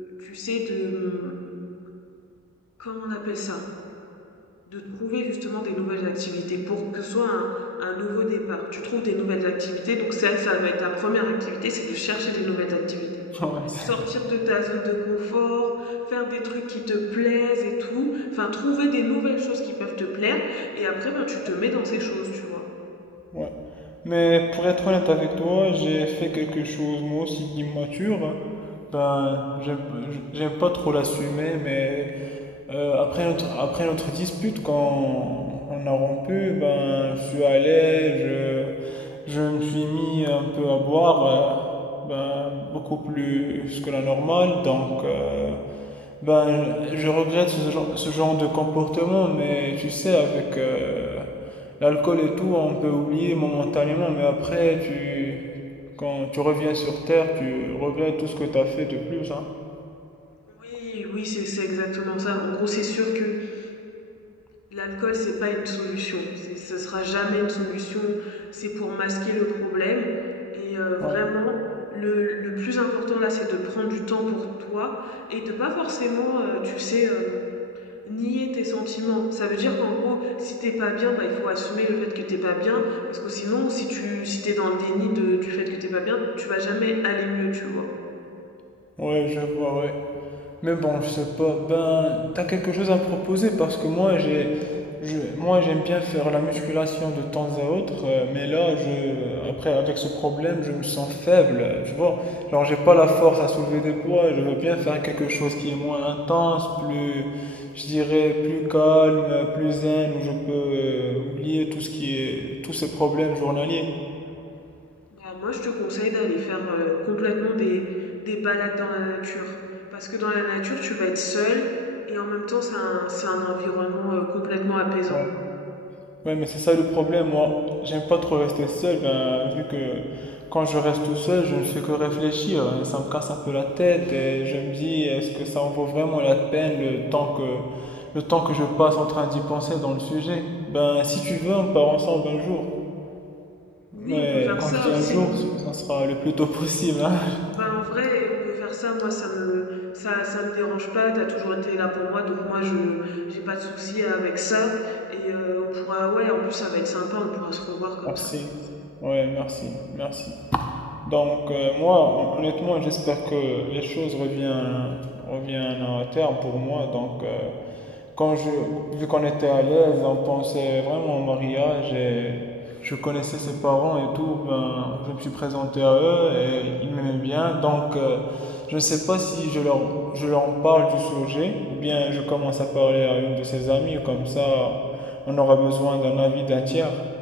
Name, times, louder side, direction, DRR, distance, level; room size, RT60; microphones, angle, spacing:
voice 1, 0.2-1.3 2.8-3.6 4.7-13.3 13.8-22.6 60.6-63.4 64.7-70.1 70.5-71.5 71.9-77.4 78.1-87.9 115.1-119.5 119.9-121.7 122.1-125.2 143.9-145.3 147.5-158.3, left 2 dB, 90° left, 4 dB, 0.8 m, -25 dB
voice 2, 13.3-13.9 23.3-23.6 24.0-28.4 28.9-32.4 32.7-41.7 42.0-45.6 46.2-51.3 51.8-55.4 56.0-59.5 71.0-71.2 89.0-90.0 90.6-113.9 125.1-125.3 126.2-142.7 143.9-147.4 158.0-158.5 159.0-160.6 161.1-167.6 168.2-172.4 172.8-187.0, left 1 dB, 5° left, 3 dB, 0.5 m, -23 dB
9.0 x 3.9 x 7.0 m, 2.7 s
head